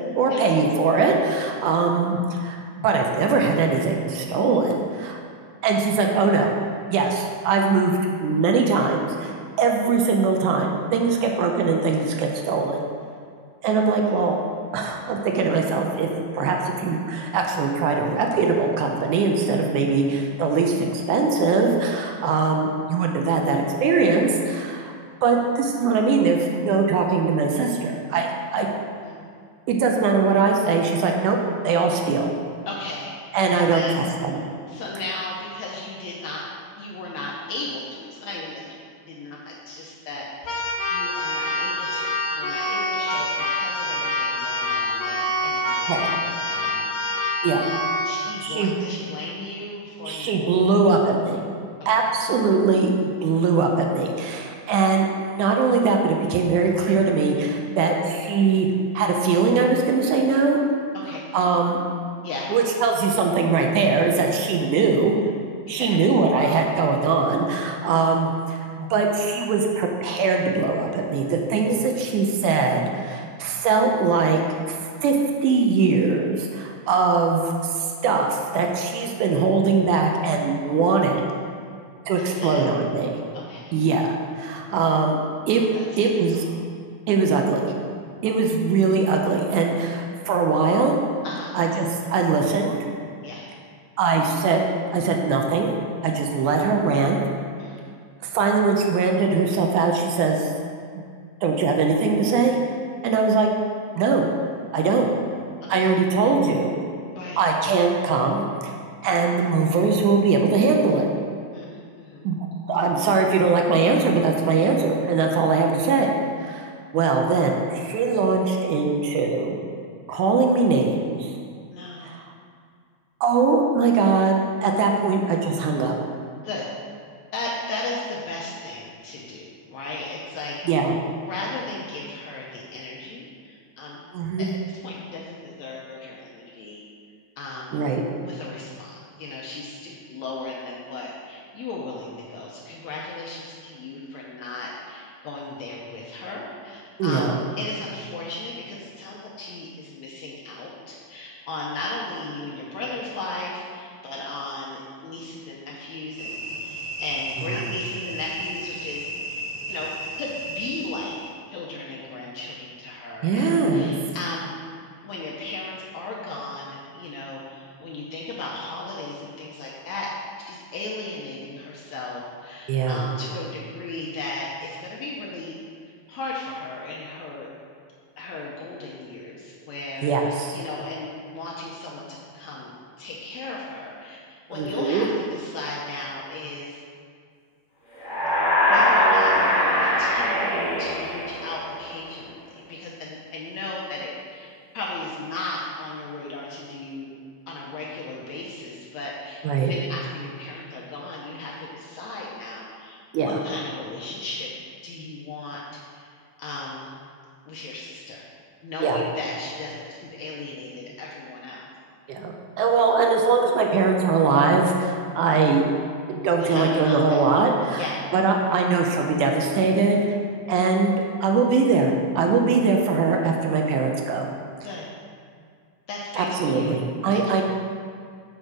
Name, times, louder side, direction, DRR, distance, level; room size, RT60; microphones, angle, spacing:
voice 1, 0.2-5.2 5.6-6.5 6.9-12.8 13.6-14.4 14.7-16.1 16.3-24.9 25.2-28.7 29.7-31.4 31.6-32.3 33.3-34.4 45.9-46.1 47.4-47.6 48.4-48.7 50.1-51.4 51.9-52.9 53.2-58.7 58.9-60.6 61.3-61.8 62.5-65.2 65.7-74.4 74.7-81.3 82.1-83.2 83.7-85.2 85.5-85.6 86.0-86.4 87.1-87.7 88.2-90.9 91.5-92.8 94.0-94.6 94.9-95.7 96.0-97.2 98.2-100.5 101.4-102.6 103.0-103.5 104.0-104.3 104.7-105.2 105.7-106.7 107.4-108.7 109.0-111.1 112.2-112.4 112.7-119.6 120.1-121.3 122.1-122.2 123.2-126.0 130.7-131.0 134.1-134.5 137.7-138.0 147.0-147.4 157.5-157.7 163.2-163.9 172.7-173.1 180.0-180.6 184.6-185.1 199.4-199.7 203.1-203.4 208.8-209.0 212.1-215.6 216.1-217.8 218.1-220.0 220.5-224.3 226.1-227.4, right 4 dB, 80° right, 2 dB, 1.9 m, -21 dB
voice 2, 13.7-14.2 29.0-29.2 32.7-33.1 33.5-34.0 34.7-36.4 36.8-38.7 39.1-40.5 40.9-42.1 42.3-46.9 48.0-50.3 60.9-61.2 62.2-62.5 65.7-66.7 82.2-82.7 83.3-83.8 85.7-86.0 86.3-86.5 91.2-91.6 93.2-93.5 97.6-97.8 105.6-105.9 107.1-107.4 109.1-109.2 111.5-112.3 121.7-122.2 126.4-126.7 127.3-130.6 131.2-134.0 134.4-136.8 137.4-137.8 138.2-159.4 159.7-159.9 160.2-161.1 161.5-164.5 165.0-170.1 170.5-175.5 175.9-177.5 178.2-186.8 188.7-197.2 197.5-203.0 203.2-204.5 204.8-206.9 207.5-208.3 208.6-211.6 216.4-217.2 217.7-218.0 220.9-221.0 224.6-224.9 225.9-226.8 227.1-227.4, left 2 dB, 80° left, -3 dB, 1.6 m, -35 dB
Keyboard (musical), 40.4-48.2, left 1 dB, 60° left, 2.1 m, -26 dB
sound 1, 156.2-161.3, equal, 65° right, 2.5 m, -34 dB
sound 2, 188.0-191.8, left 1 dB, 35° left, 1.2 m, -21 dB
6.6 x 6.2 x 4.8 m, 2.1 s
omnidirectional pair, 4.1 m